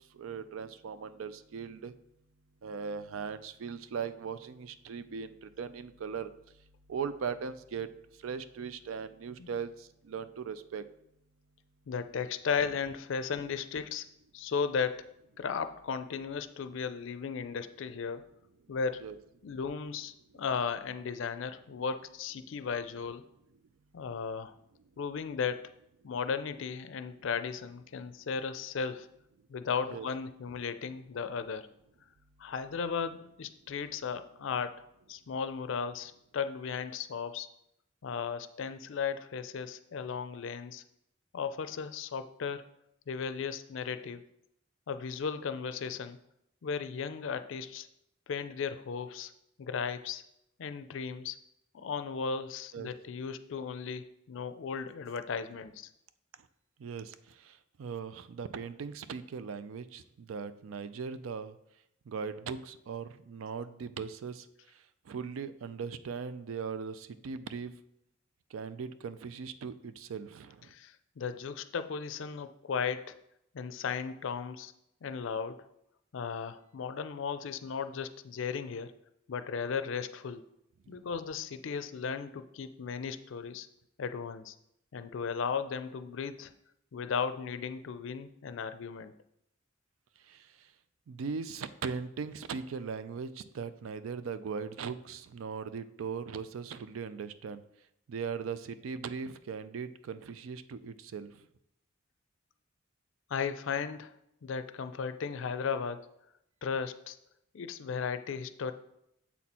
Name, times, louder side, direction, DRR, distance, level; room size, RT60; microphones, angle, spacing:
voice 1, 0.1-1.9 2.6-6.3 6.9-7.9 8.2-10.8 19.0-19.1 29.9-30.1 52.7-52.9 56.8-57.1 57.4-61.6 62.1-64.5 65.1-67.7 68.5-70.6 90.3-90.4 91.1-97.6 98.1-101.3, right 6 dB, 90° right, 13 dB, 0.4 m, -39 dB
voice 2, 11.9-14.1 14.3-18.3 18.7-19.1 19.4-23.3 23.9-24.5 25.0-25.7 26.0-29.1 29.5-31.7 32.4-37.5 38.0-40.8 41.3-42.7 43.1-44.2 44.9-46.2 46.6-47.9 48.3-49.3 49.6-50.2 50.6-51.4 51.7-55.9 70.7-73.2 73.5-74.7 75.0-75.6 76.1-78.9 79.3-80.4 80.9-83.7 84.0-84.6 84.9-86.5 86.9-89.1 103.3-104.1 104.4-106.1 106.6-107.2 107.5-108.7, left 6 dB, 65° left, 11 dB, 0.4 m, -36 dB
7.1 x 4.3 x 4.2 m, 0.79 s
head